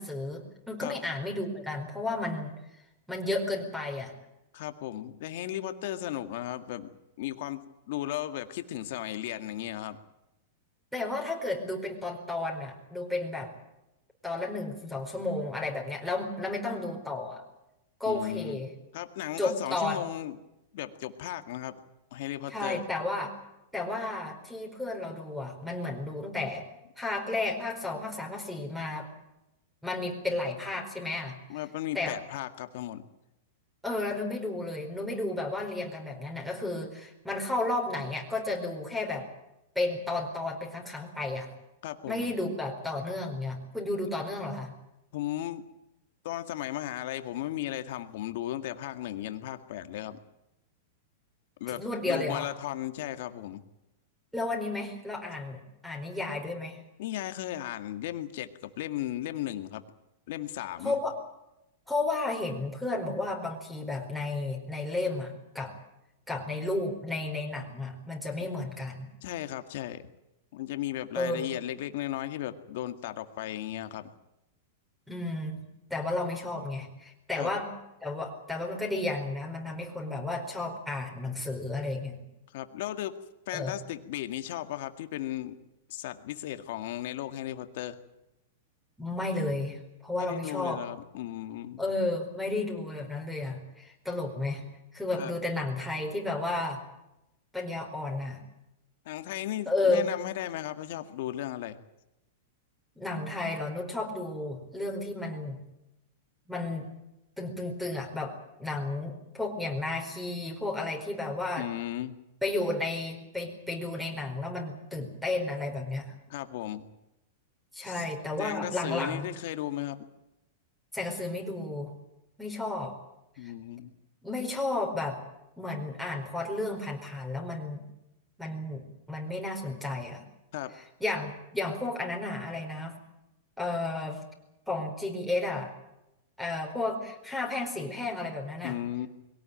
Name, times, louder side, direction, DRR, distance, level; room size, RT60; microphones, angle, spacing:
voice 1, 0.0-2.5 3.1-4.1 10.9-13.5 14.2-17.4 18.0-18.7 19.4-20.0 22.5-23.3 23.7-26.7 27.0-29.1 29.8-31.4 31.9-32.2 33.8-39.3 39.7-41.5 42.1-44.7 51.7-52.5 54.3-56.8 60.8-61.1 61.9-65.7 66.3-69.1 71.1-71.5 75.1-75.6 75.9-77.7 78.0-82.2 83.5-83.8 89.0-90.8 91.8-94.6 94.9-96.8 97.5-98.4 99.7-100.1 103.0-105.6 106.5-106.9 107.4-108.3 108.6-111.7 112.4-116.1 117.7-119.3 120.9-121.9 122.4-123.0 123.4-123.5 124.2-125.2 125.6-127.8 128.4-130.3 131.0-133.0 133.6-134.2 134.7-135.7 136.4-138.8, left 2 dB, ahead, 3 dB, 4.7 m, -32 dB
voice 2, 4.5-6.9 7.2-10.0 18.1-18.6 18.9-20.4 20.7-21.8 22.1-22.9 31.5-33.0 41.8-42.3 45.1-45.6 46.2-50.2 51.6-53.6 57.0-59.8 60.3-61.0 69.2-70.0 70.5-74.1 77.4-77.5 82.5-83.2 83.5-85.6 85.9-88.0 90.1-91.8 95.2-95.4 99.1-101.8 111.6-112.2 116.3-116.9 117.8-118.0 118.4-120.1 123.4-123.9 130.5-130.7 138.6-139.1, left 13 dB, 65° left, 9 dB, 2.0 m, -35 dB
22.0 x 18.0 x 9.0 m, 0.89 s
hypercardioid pair, 135°, 0 cm